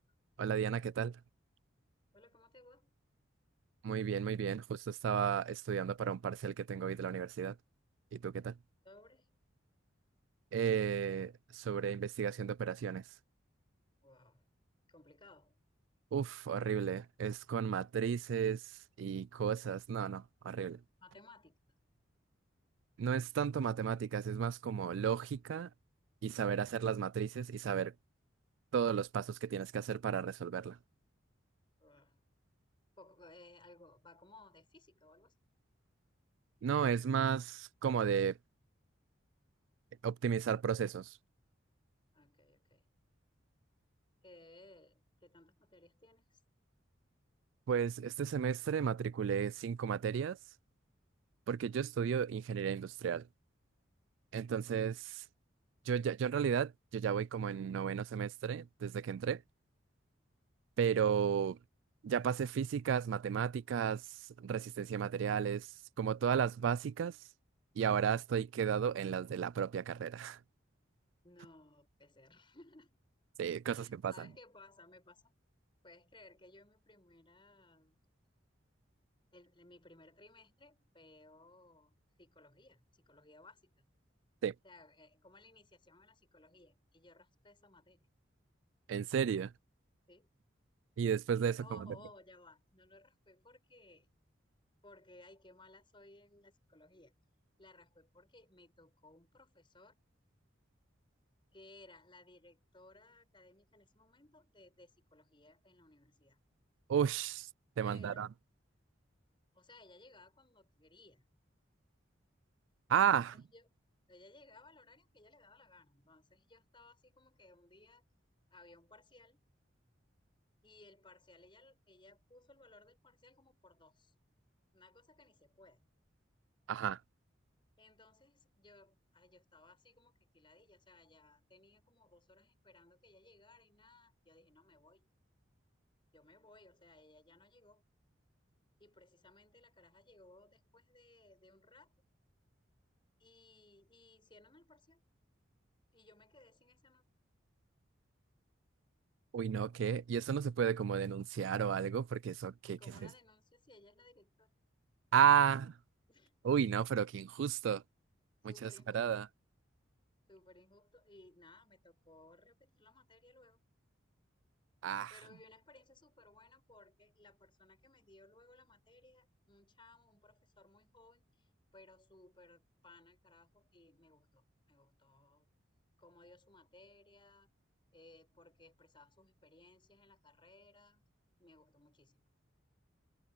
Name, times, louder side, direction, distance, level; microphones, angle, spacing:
voice 1, 0.4-1.2 3.8-7.6 8.1-8.6 10.5-13.2 16.1-20.8 23.0-25.7 26.2-27.9 28.7-30.8 36.6-38.4 40.0-41.2 47.7-50.4 51.5-53.3 54.3-55.3 55.8-59.4 60.8-61.6 62.0-67.3 67.7-70.4 73.4-74.3 84.4-84.6 88.9-89.5 91.0-91.9 106.9-107.5 107.8-108.3 112.9-113.3 126.7-127.0 149.3-153.1 155.1-155.8 156.4-157.8 158.4-159.3 164.8-165.2, right 8 dB, 75° right, 0.3 m, -33 dB
voice 2, 2.1-3.0 8.8-9.5 14.0-14.5 14.9-15.6 21.0-21.6 31.8-32.2 33.0-35.3 42.1-42.9 44.2-46.4 71.2-73.0 73.6-75.4 75.8-78.0 79.3-83.9 84.6-88.1 90.1-90.3 91.4-94.1 94.8-97.2 97.6-100.0 101.5-106.4 107.8-108.3 109.5-111.3 112.9-113.6 114.1-118.1 118.5-119.5 120.6-124.1 124.7-125.8 127.8-135.1 136.1-137.8 138.8-141.9 143.2-145.0 145.9-147.1 152.8-154.5 156.1-156.5 158.4-159.2 160.3-163.6 165.1-175.5 176.0-177.5 177.9-181.1 181.4-182.2, left 2 dB, 25° left, 7.9 m, -61 dB
head